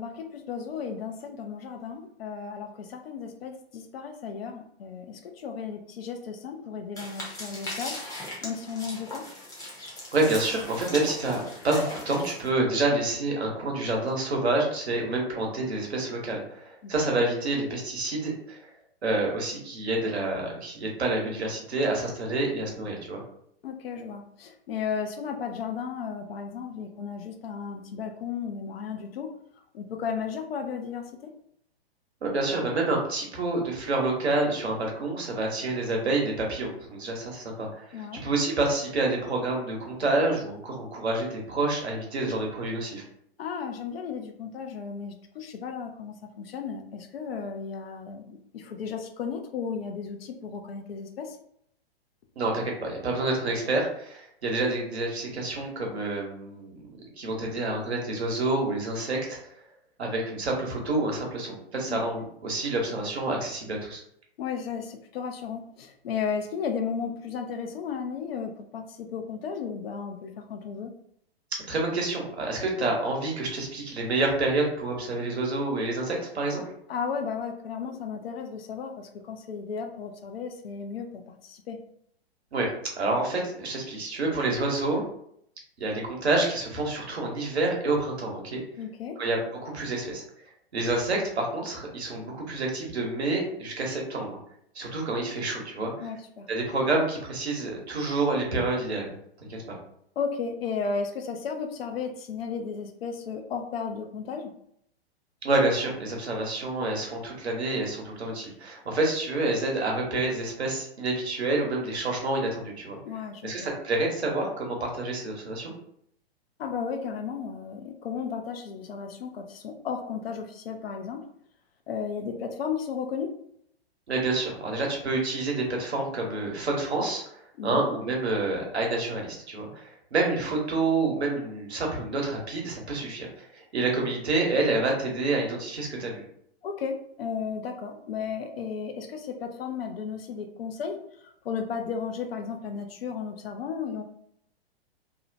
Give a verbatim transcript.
Remarquer plus d'oiseaux et d'insectes dans mon jardin, euh, alors que certaines espèces disparaissent ailleurs. Euh, est-ce que tu aurais des petits gestes simples pour aider la nature locale, même si on manque de temps? Ouais, bien sûr. En fait, même si tu as pas beaucoup de temps, tu peux déjà laisser un coin du jardin sauvage, tu sais, ou même planter des espèces locales. Ça, ça va éviter les pesticides euh, aussi qui aident la, qui aident pas la biodiversité à s'installer et à se nourrir, tu vois. Ok, je vois. Mais euh, si on n'a pas de jardin, euh, par exemple, et qu'on a juste un petit balcon ou même rien du tout, on peut quand même agir pour la biodiversité? Ouais, bien sûr, mais même un petit pot de fleurs locales sur un balcon, ça va attirer des abeilles et des papillons. Donc déjà, ça, c'est sympa. Tu Ouais. peux aussi participer à des programmes de comptage ou encore encourager tes proches à éviter ce genre de produits nocifs. Ah, j'aime bien l'idée du comptage, euh, mais du coup, je sais pas là, comment ça fonctionne. Est-ce que euh, il y a... il faut déjà s'y connaître ou il y a des outils pour reconnaître les espèces? Non, t'inquiète pas, il y a pas besoin d'être un expert. Il y a déjà des des applications comme, hem, qui vont t'aider à reconnaître les oiseaux ou les insectes avec une simple photo ou un simple son. En fait, ça rend aussi l'observation accessible à tous. Ouais, ça c'est plutôt rassurant. Mais heu, est-ce qu'il y a des moments plus intéressants dans l'année, heu, pour participer au comptage ou ben, on peut le faire quand on veut? Très bonne question. Est-ce que tu as envie que je t'explique les meilleures périodes pour observer les oiseaux et les insectes, par exemple? Ah ouais, bah ouais, clairement ça m'intéresse de savoir parce que quand c'est idéal pour observer, c'est mieux pour participer. Ouais, alors en fait, je t'explique. Si tu veux, pour les oiseaux, il y a des comptages qui se font surtout en hiver et au printemps, OK? OK. Quand il y a beaucoup plus d'espèces. Les insectes, par contre, ils sont beaucoup plus actifs de mai jusqu'à septembre, surtout quand il fait chaud, tu vois? Ouais, super. Il y a des programmes qui précisent toujours les périodes idéales, t'inquiète pas. OK et heu, est-ce que ça sert d'observer et de signaler des espèces, heu, hors période de comptage? Ouais, bien sûr, les observations, elles se font toute l'année et elles sont tout le temps utiles. En fait, si tu veux, elles aident à repérer des espèces inhabituelles ou même des changements inattendus, tu vois? Ouais, je Est-ce que ça vois. te plairait de savoir comment partager ces observations? Ah bah ouais, carrément, heu, comment on partage ces observations quand ils sont hors comptage officiel, par exemple? Heu, il y a des plateformes qui sont reconnues? Ouais, bien sûr. Alors déjà, tu peux utiliser des plateformes comme, heu, Faune France, hein, ou Mmh. même, heu, iNaturalist, tu vois? Même une photo ou même une simple note rapide, ça peut suffire et la communauté, elle, elle va t'aider à identifier ce que tu as vu. OK, heu, d'accord. Mais et est-ce que ces plateformes, elles donnent aussi des conseils pour ne pas déranger, par exemple, la nature en observant et en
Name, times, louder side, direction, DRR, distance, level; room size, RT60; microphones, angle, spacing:
voice 1, 0.0-8.0 8.4-9.3 16.8-16.9 23.6-29.3 29.7-31.3 37.9-38.2 43.4-51.4 61.9-62.0 64.4-70.9 76.9-81.8 88.8-89.2 96.0-96.5 100.2-104.5 113.0-113.7 116.6-121.2 121.9-123.3 127.6-127.9 136.6-144.0, left 6 dB, 65° left, 5 dB, 0.6 m, -34 dB
sound 1, 7.0-12.5, left 1 dB, 10° left, 0.7 m, -39 dB
voice 2, 10.1-18.6 19.0-23.2 32.2-43.0 52.4-56.9 57.2-59.4 60.0-64.0 71.7-76.6 82.5-82.7 83.0-85.0 85.8-88.6 89.2-90.2 90.7-94.4 94.7-96.1 96.5-99.1 99.5-99.8 105.4-112.9 113.4-115.7 124.1-133.5 133.7-136.2, right 2 dB, 85° right, 0 dB, 0.9 m, -28 dB
2.7 x 2.1 x 2.6 m, 0.69 s
hypercardioid pair, 115°, 32 cm